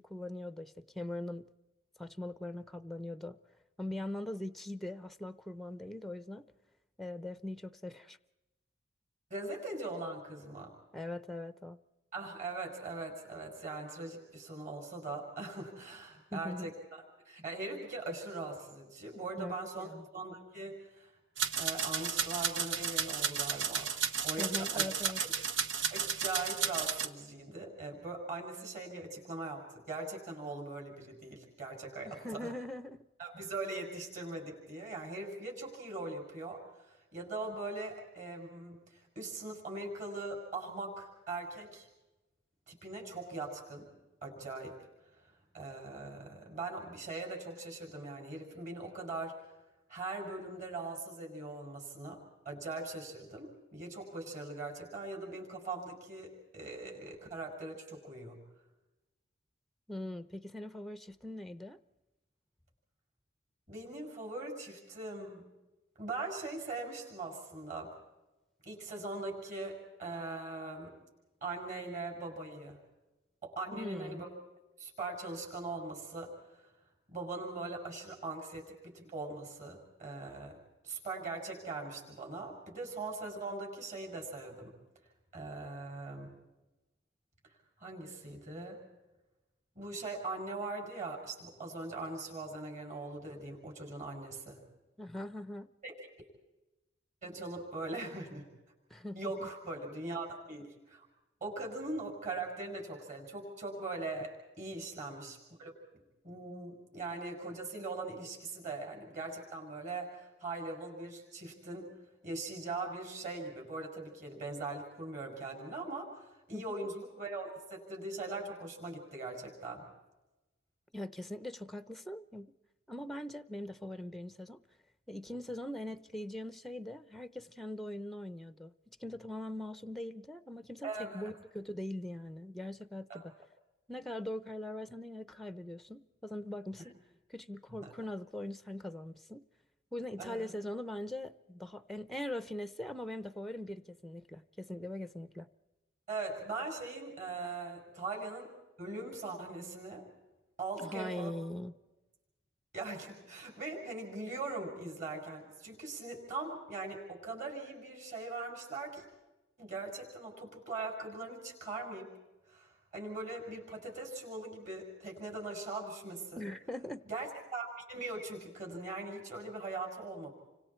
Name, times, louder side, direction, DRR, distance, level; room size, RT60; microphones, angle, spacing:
voice 1, 0.0-1.5 2.0-3.4 3.8-6.4 7.0-8.2 10.9-11.8 16.3-16.7 19.4-20.0 24.4-25.2 32.0-33.0 59.9-61.8 73.7-74.2 95.0-95.7 98.9-99.5 116.5-116.8 120.9-122.5 122.9-124.6 125.1-133.3 133.9-136.9 137.3-139.4 139.9-145.5 150.8-151.7 166.4-167.0, left 1 dB, ahead, 13 dB, 0.7 m, -41 dB
voice 2, 9.3-10.7 12.1-19.9 20.1-21.1 21.6-23.9 24.2-25.3 25.9-32.5 33.2-41.9 42.7-43.9 44.2-44.8 45.2-49.5 49.9-58.4 63.7-65.5 66.0-68.0 68.6-70.9 71.4-72.8 73.4-74.3 74.8-76.7 77.1-80.6 80.8-84.7 85.3-86.3 87.8-88.8 89.8-94.6 95.8-96.0 97.2-98.5 99.1-101.1 101.4-105.7 106.2-111.9 112.2-119.8 130.8-131.3 133.1-133.2 137.8-137.9 140.2-140.5 146.1-148.5 148.8-150.1 150.6-151.3 152.7-159.0 159.6-162.1 162.5-166.4 167.1-170.3, right 3 dB, 40° right, 0 dB, 6.8 m, -41 dB
sound 1, 21.4-27.1, right 7 dB, 85° right, 1.3 m, -33 dB
30.0 x 25.5 x 4.5 m, 1.0 s
head